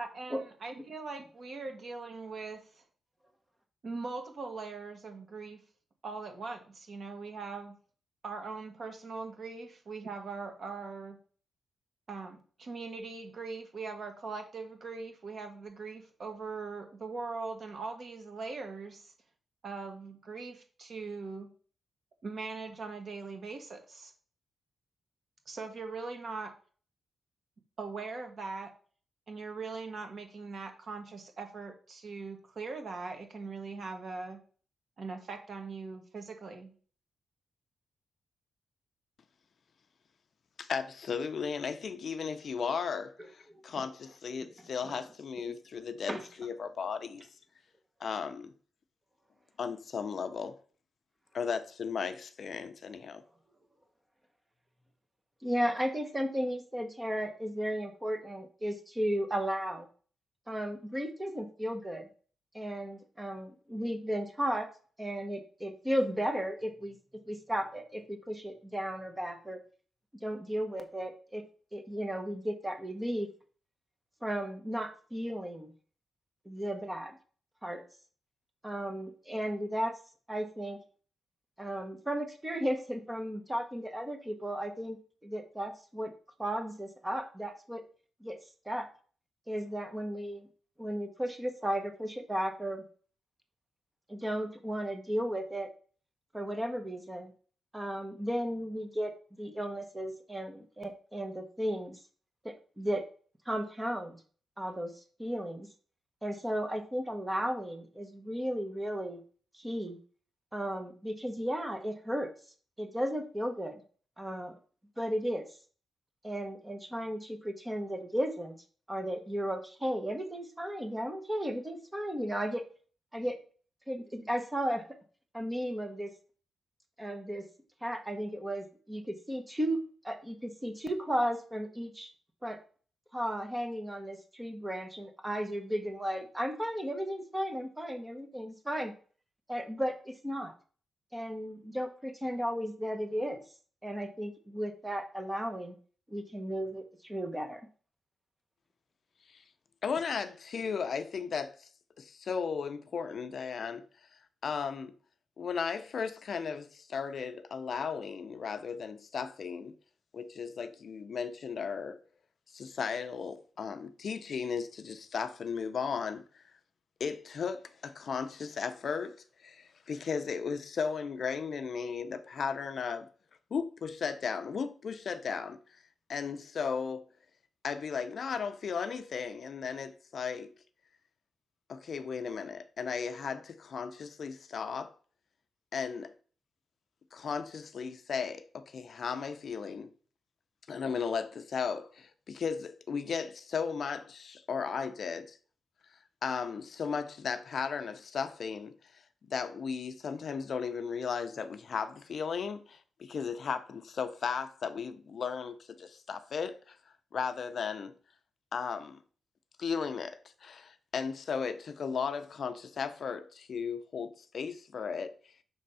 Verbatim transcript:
And I feel like we're dealing with multiple layers of grief all at once. You know, we have our own personal grief, we have our our um, community grief, we have our collective grief, we have the grief over the world, and all these layers of grief to manage on a daily basis. So if you're really not aware of that, and you're really not making that conscious effort to clear that, it can really have a an effect on you physically. Absolutely. And I think even if you are consciously, it still has to move through the density of our bodies um, on some level. Or that's been my experience anyhow. Yeah, I think something you said, Tara, is very important, is to allow. Um, grief doesn't feel good. And um, we've been taught, and it, it feels better if we if we stop it, if we push it down or back or don't deal with it. If it, you know, we get that relief from not feeling the bad parts. Um, and that's, I think, um, from experience and from talking to other people, I think that that's what clogs us up. That's what gets stuck, is that when we when we push it aside or push it back or don't want to deal with it for whatever reason, um, then we get the illnesses and, and and the things that that compound all those feelings. And so I think allowing is really, really key, um, because yeah, it hurts. It doesn't feel good, uh, but it is. And and trying to pretend that it isn't, or that you're okay, everything's fine. Yeah, I'm okay, everything's fine. You know, I get, I get. I saw a, a meme of this, of this cat. I think it was. You could see two. Uh, you could see two claws from each front paw hanging on this tree branch, and eyes are big and wide. I'm fine. Everything's fine. I'm fine. Everything's fine. And, but it's not. And don't pretend always that it is. And I think with that allowing, we can move it through better. I want to add too, I think that's so important, Diane. Um, when I first kind of started allowing rather than stuffing, which is like you mentioned, our societal um, teaching is to just stuff and move on. It took a conscious effort because it was so ingrained in me, the pattern of whoop, push that down, whoop, push that down. And so I'd be like, no, I don't feel anything. And then it's like, okay, wait a minute. And I had to consciously stop and consciously say, okay, how am I feeling? And I'm going to let this out. Because we get so much, or I did, um, so much of that pattern of stuffing that we sometimes don't even realize that we have the feeling, because it happens so fast that we learn to just stuff it rather than um, feeling it. And so it took a lot of conscious effort to hold space for it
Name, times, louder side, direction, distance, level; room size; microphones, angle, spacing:
voice 1, 0.0-2.8 3.8-5.6 6.0-7.7 8.2-11.2 12.1-19.1 19.6-21.5 22.2-24.1 25.5-26.5 27.8-28.7 29.3-34.4 35.0-36.7, right 4 dB, 45° right, 1.4 m, -41 dB
voice 2, 40.6-47.3 48.0-48.5 49.6-50.6 51.3-53.2 149.3-149.4 149.8-151.7 152.0-154.1 154.4-154.9 155.4-159.7 160.1-162.0 162.5-166.5 167.0-173.1 173.5-175.8 176.1-177.0 177.6-180.5 181.7-184.9 185.7-186.1 187.1-189.9 190.7-195.4 196.2-199.0 199.3-207.9 208.5-209.0 209.6-215.3, left 6 dB, 50° left, 0.5 m, -36 dB
voice 3, 55.4-59.9 60.5-62.1 62.5-64.7 65.0-67.0 67.3-69.6 70.2-71.4 71.7-73.3 74.2-75.7 76.5-77.2 77.6-77.8 78.6-79.9 80.3-80.8 81.6-85.0 85.2-86.1 86.4-87.8 88.2-88.4 88.7-88.9 89.5-90.5 90.8-92.8 94.1-95.7 96.3-97.3 97.7-99.1 99.4-102.0 102.4-103.0 103.5-104.2 104.6-104.9 105.2-105.7 106.2-109.2 109.5-110.0 110.5-112.3 112.8-113.8 114.2-114.6 115.0-115.5 116.2-118.5 118.9-122.6 123.1-123.4 123.9-124.8 125.3-126.1 127.0-127.4 127.8-132.1 132.4-132.6 133.1-138.9 139.5-140.5 141.1-143.4 143.8-145.7 146.1-147.6, equal, 10° right, 1.0 m, -34 dB
6.4 x 3.3 x 5.6 m
wide cardioid pair, 140°, 0 cm